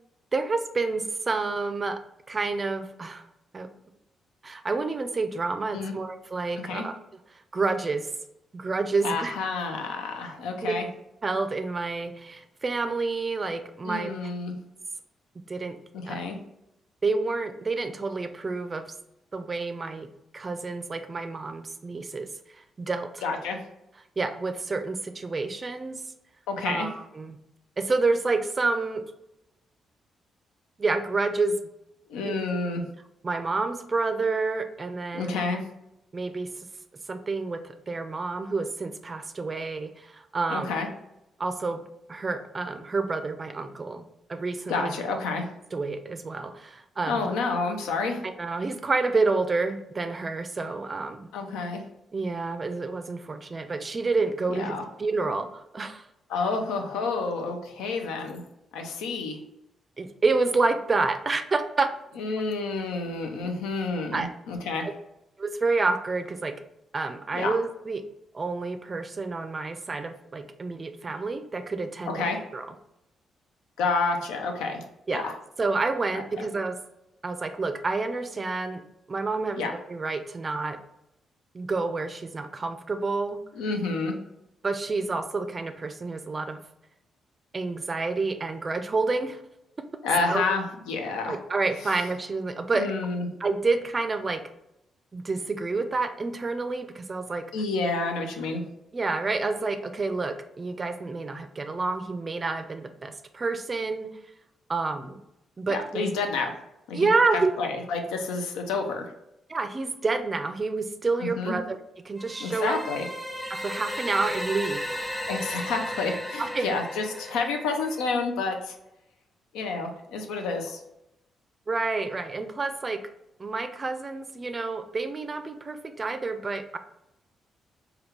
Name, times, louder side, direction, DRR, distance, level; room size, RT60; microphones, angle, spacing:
voice 1, 0.3-2.0 2.3-3.2 3.5-3.7 4.4-6.9 7.5-8.1 8.5-9.3 10.6-10.7 11.2-14.1 15.5-15.8 16.1-16.2 17.0-18.9 19.3-20.1 20.3-22.3 22.8-23.2 24.2-26.0 26.6-27.4 27.8-29.1 30.8-31.6 32.3-32.4 33.2-35.4 36.1-36.5 37.1-40.7 41.4-41.8 42.1-44.0 44.3-44.9 45.7-47.3 48.2-51.3 52.1-56.1 60.0-61.9 64.1-64.3 64.8-64.9 65.4-66.6 66.9-68.0 68.3-72.3 72.5-72.7 75.1-75.3 75.6-76.8 77.2-78.8 79.1-79.6 79.9-80.8 81.5-83.4 84.6-86.6 87.5-89.4 89.8-89.9 90.3-90.4 91.3-92.9 93.4-94.5 95.1-97.5 98.9-104.1 104.7-105.2 105.6-106.1 106.9-107.5 109.5-111.8 112.0-112.8 113.5-114.8 116.4-116.7 121.7-123.0 123.4-126.8, right 3 dB, 40° right, 9 dB, 0.4 m, -29 dB
voice 2, 9.0-10.9 13.8-14.6 15.9-16.4 23.2-23.6 26.5-26.9 32.1-32.8 35.1-35.6 40.5-40.9 44.7-45.4 47.1-48.3 51.3-51.8 54.5-54.9 56.3-58.4 58.7-59.4 62.2-64.9 67.3-67.6 72.1-72.4 73.8-74.8 75.1-75.3 76.1-76.2 79.6-79.7 83.5-84.2 90.0-91.4 92.7-93.3 97.5-98.6 105.7-106.5 106.9-107.0 107.3-109.0 111.2-111.6 112.4-113.1 115.3-118.8 119.5-120.8, left 4 dB, 85° left, 4 dB, 0.4 m, -29 dB
sound 1, 112.2-118.1, left 1 dB, 10° left, 0.8 m, -35 dB
3.5 x 2.3 x 2.9 m, 0.85 s
supercardioid pair, 55°, 0 cm